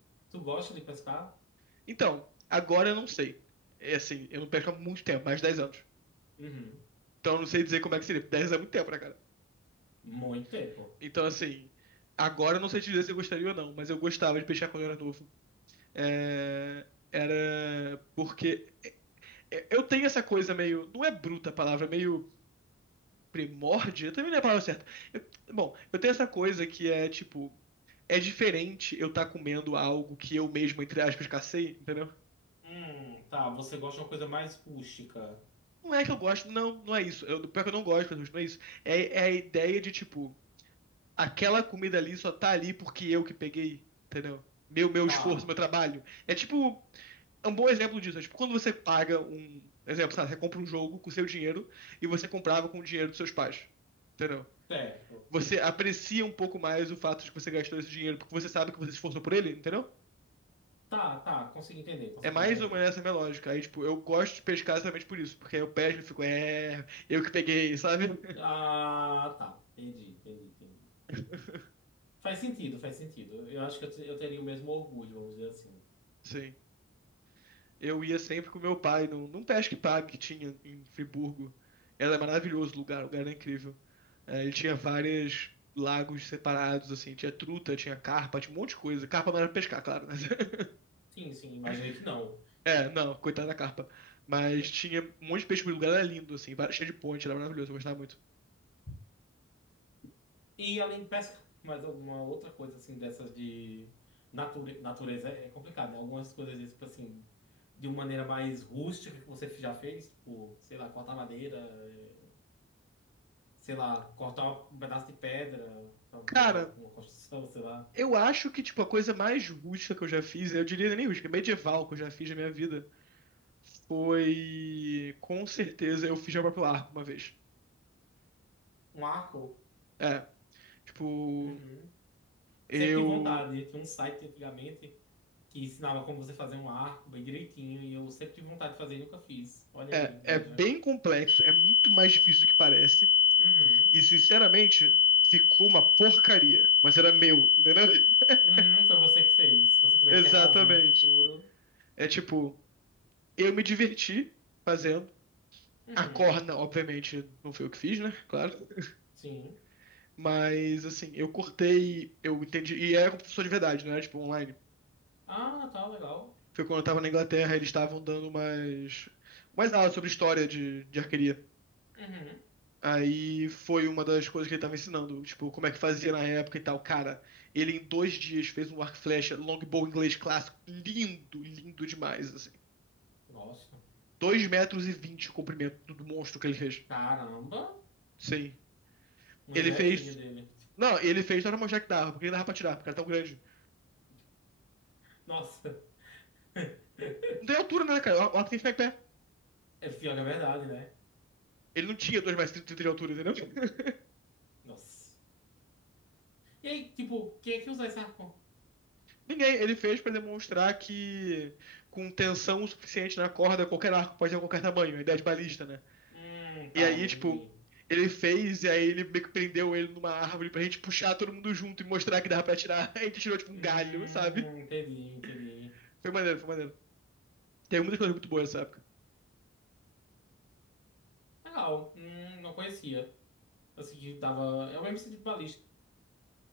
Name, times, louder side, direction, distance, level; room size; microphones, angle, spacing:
voice 1, 0.3-1.3 6.4-6.8 10.0-10.9 32.6-35.4 45.1-45.4 54.7-55.2 60.9-62.8 68.3-70.8 72.2-75.8 91.2-92.4 100.6-103.9 104.3-107.3 107.8-112.3 113.6-117.9 128.9-129.5 131.4-131.9 132.8-134.9 135.5-140.6 143.4-143.9 148.4-151.5 155.9-156.3 159.2-159.6 165.3-166.3 172.0-172.4 183.3-183.8 186.9-187.7 189.5-190.5 195.0-196.2 196.5-197.4 197.7-197.8 199.8-200.9 204.6-205.1 206.6-208.3 216.1-217.5 223.5-225.8 231.4-233.1 233.8-235.6, left 2 dB, 70° left, 2.8 m, -39 dB
voice 2, 1.9-2.2 2.5-3.3 3.8-5.8 7.2-9.1 11.1-11.7 12.2-15.2 15.9-16.8 17.1-18.6 19.2-22.2 23.3-25.1 25.5-27.5 28.1-32.1 35.8-40.3 41.2-43.8 44.1-44.4 44.7-47.2 47.4-49.6 49.9-53.7 54.2-54.4 55.3-59.8 62.2-68.4 71.1-71.6 76.2-76.5 77.8-81.5 82.0-83.7 84.3-85.5 85.8-90.7 91.7-91.8 92.7-98.1 116.3-116.7 118.0-122.8 123.9-127.3 130.0-130.2 131.0-131.6 132.7-133.4 139.9-143.1 143.9-144.9 145.2-148.4 150.1-150.9 152.0-152.5 153.4-154.3 154.7-155.1 156.0-158.9 160.2-164.5 166.7-171.3 172.8-182.5 184.2-186.8 188.2-188.5 189.5-190.0 190.8-193.4 197.5-198.9 201.8-203.9 209.3-215.8 216.7-217.4 217.9-224.4 225.2-225.3 226.0-226.7 227.7-228.6, right 4 dB, 50° right, 0.7 m, -31 dB
sound 1, 141.3-151.3, left 7 dB, 20° left, 0.6 m, -22 dB
6.8 x 6.0 x 7.5 m
head